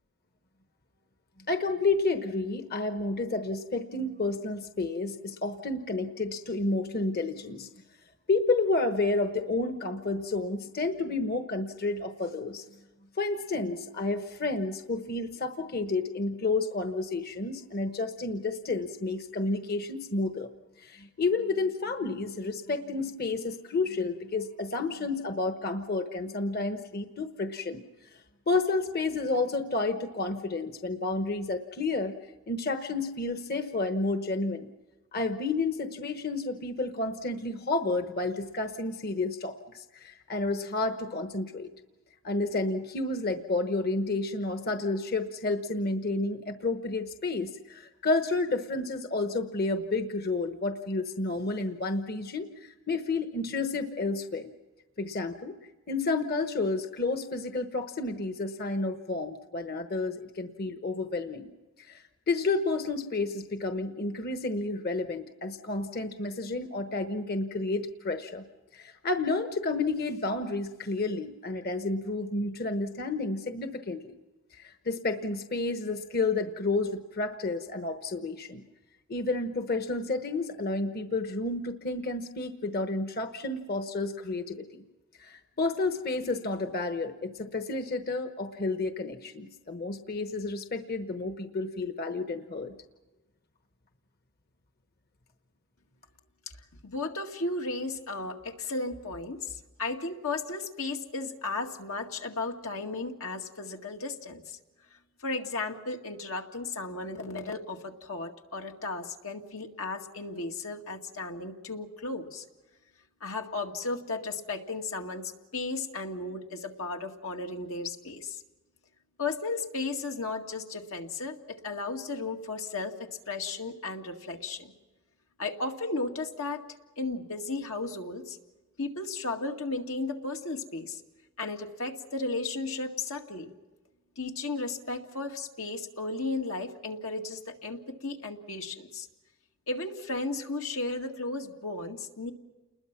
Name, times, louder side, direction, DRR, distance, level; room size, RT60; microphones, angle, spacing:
voice 1, 1.5-7.7 8.3-12.7 13.2-20.5 20.8-27.8 28.5-32.1 32.5-34.7 35.1-41.7 42.2-54.5 55.0-55.5 55.9-61.5 61.8-68.4 68.7-74.1 74.5-78.6 79.1-84.8 85.2-92.7, left 3 dB, 50° left, 7 dB, 1.1 m, -30 dB
voice 2, 96.8-104.6 105.2-112.4 113.2-118.4 119.2-124.7 125.4-126.6 127.0-128.4 128.8-131.0 131.4-133.5 134.2-139.1 139.7-142.3, left 3 dB, 85° left, 2 dB, 2.1 m, -35 dB
29.0 x 21.0 x 6.0 m, 1.2 s
head